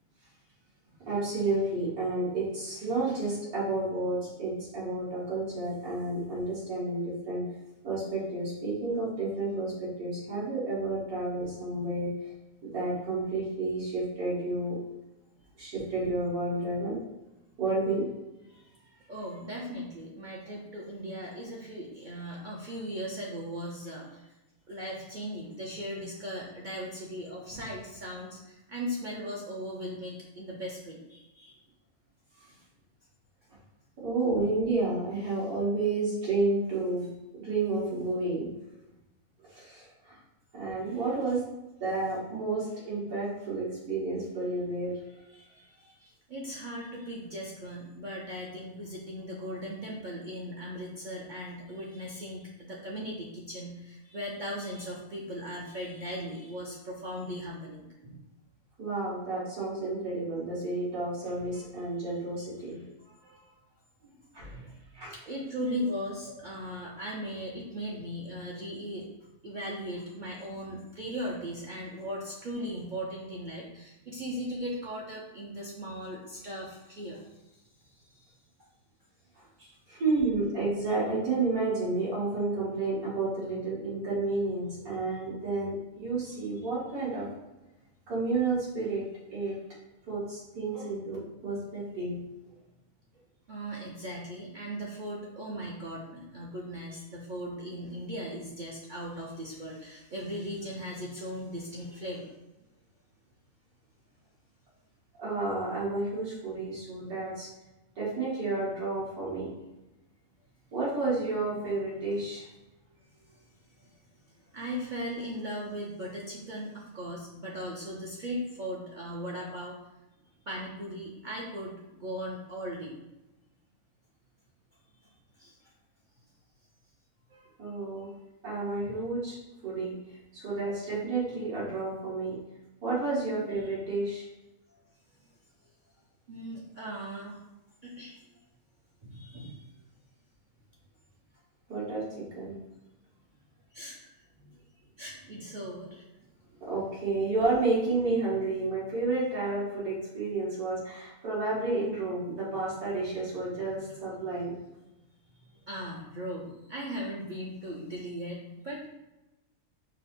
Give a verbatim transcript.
Absolutely, and it's not just about words, it's about a culture and understanding different perspectives. Speaking of different perspectives, have you ever traveled somewhere that completely shifted you shifted your world level worldview? Oh, definitely. My trip to India is a few uh, a few years ago was uh, life changing. The sheer disco- diversity of sights, sounds, and smell was overwhelming in the best way. Oh, India! I have always dreamed to dream of going. And what was the most impactful experience for you there? It's hard to pick just one, but I think visiting the Golden Temple in Amritsar and witnessing the community kitchen where thousands of people are fed daily was profoundly humbling. Wow, that sounds incredible. The spirit of service and generosity. It truly was. Uh, I may it made me uh, re-evaluate my own priorities and what's truly important in life. It's easy to get caught up in the small stuff here. Hmm, exact. I can imagine we often complain about the little inconvenience, and then you see what kind of communal spirit it puts things into perspective. Uh, exactly, and the food. Oh my God, uh, goodness! The food in India is just out of this world. Every region has its own distinct flavor. Uh, I'm a huge foodie, so that's definitely a draw for me. What was your favorite dish? I fell in love with butter chicken, of course, but also the street food, uh, vada pav, pani puri. I could go on all day. Oh, I'm a huge foodie, so that's definitely a draw for me. What was your favorite dish? Mm, uh, Butter chicken. it's over. Okay, you are making me hungry. My favorite travel food experience was probably in Rome. The pasta dishes were just sublime. Ah, Rome. I haven't been to Italy yet, but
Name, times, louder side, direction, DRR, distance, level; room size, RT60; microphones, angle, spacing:
voice 1, 1.1-7.4 7.8-12.1 12.6-14.8 15.6-17.0 17.6-18.1 34.0-37.1 37.3-38.5 39.5-40.2 40.5-41.4 41.8-44.9 58.8-62.8 64.3-64.7 64.9-65.1 79.6-87.3 88.1-89.0 89.3-89.6 90.1-92.2 105.2-107.5 108.0-109.5 110.7-112.5 127.6-128.1 128.4-129.4 129.6-129.9 130.3-132.4 132.8-134.2 141.7-142.6 146.7-154.6, right 3 dB, 75° right, -7 dB, 2.2 m, -31 dB
voice 2, 19.1-24.3 24.7-31.6 32.4-32.5 45.3-58.2 61.5-61.6 63.1-63.6 64.0-64.2 65.1-69.1 69.4-77.4 78.0-78.3 93.5-102.3 113.2-113.4 113.8-113.9 114.5-119.7 120.5-123.0 124.9-125.7 127.3-127.5 130.4-130.5 136.3-137.4 137.8-138.2 139.0-139.7 143.7-144.0 145.0-146.1 153.7-153.8 155.6-158.9, equal, 55° right, -4 dB, 0.5 m, -38 dB
5.2 x 2.0 x 4.3 m, 0.98 s
omnidirectional pair, 1.6 m